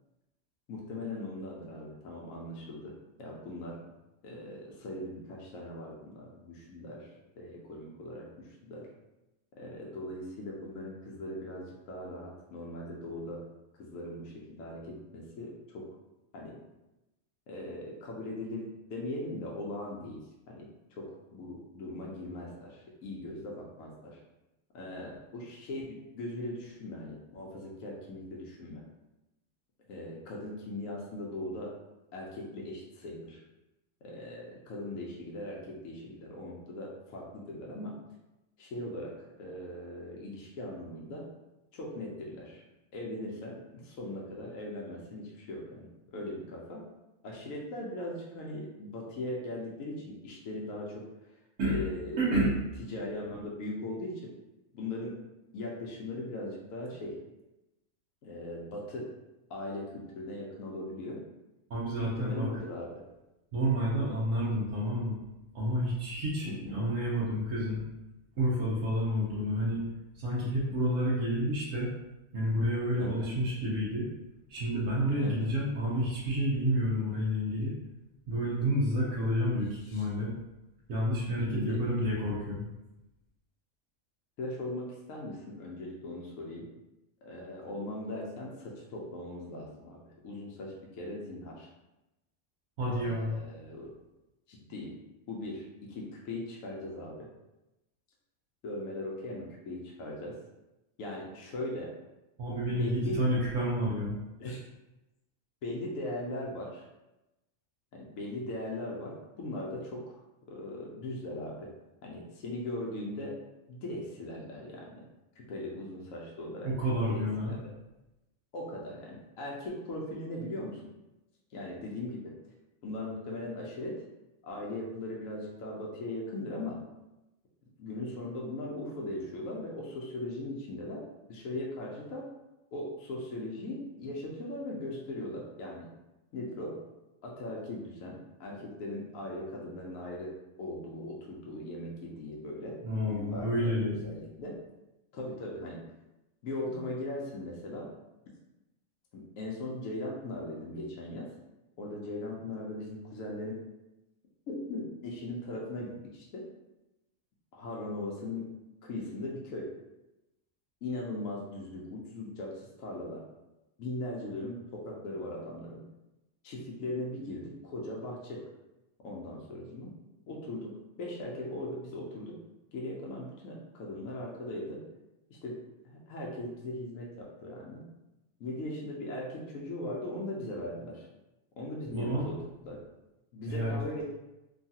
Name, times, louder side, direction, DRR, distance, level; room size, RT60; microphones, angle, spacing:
voice 1, 0.7-2.9 3.2-3.9 4.2-7.1 7.4-8.9 9.6-13.4 13.8-15.9 16.3-16.6 17.5-20.2 20.5-20.7 21.0-24.2 24.7-28.8 29.9-31.7 32.1-33.4 34.0-38.0 38.6-41.3 41.7-42.6 42.9-46.8 47.2-51.1 51.6-52.5 52.9-54.3 54.7-55.2 55.5-57.2 58.2-59.1 59.5-61.2 62.0-62.9 66.4-66.8 73.0-73.3 75.2-75.5 79.9-80.0 81.5-81.8 84.4-86.7 87.2-91.7 92.9-93.9 94.5-94.9 95.3-97.3 98.6-100.4 101.0-101.9 102.6-103.3 104.4-104.7 105.6-106.9 107.9-110.2 110.5-111.7 112.0-113.4 113.7-115.1 115.4-117.7 118.5-120.8 121.5-122.3 122.8-124.0 124.4-126.8 127.8-131.0 131.3-132.2 132.7-135.9 136.3-136.8 137.2-142.8 143.1-144.5 145.1-145.8 146.4-147.9 149.1-151.3 151.8-153.6 154.5-156.5 157.5-158.5 158.8-159.7 160.8-163.2 163.8-165.8 166.4-168.4 169.0-169.9 170.3-172.4 172.7-174.8 175.3-175.6 175.8-177.9 178.4-181.1 181.6-182.8 183.3-184.0, left 1 dB, 80° left, -2 dB, 1.0 m, -39 dB
voice 2, 52.2-52.5 61.7-62.5 63.5-65.2 65.5-67.8 68.4-69.8 70.1-71.9 72.3-74.1 74.5-77.8 78.3-80.3 80.9-82.6 92.8-93.4 102.4-104.2 116.6-117.5 142.8-144.0 181.8-182.3 183.5-184.0, equal, 75° right, -8 dB, 1.1 m, -30 dB
3.1 x 2.3 x 2.7 m, 0.98 s
omnidirectional pair, 1.4 m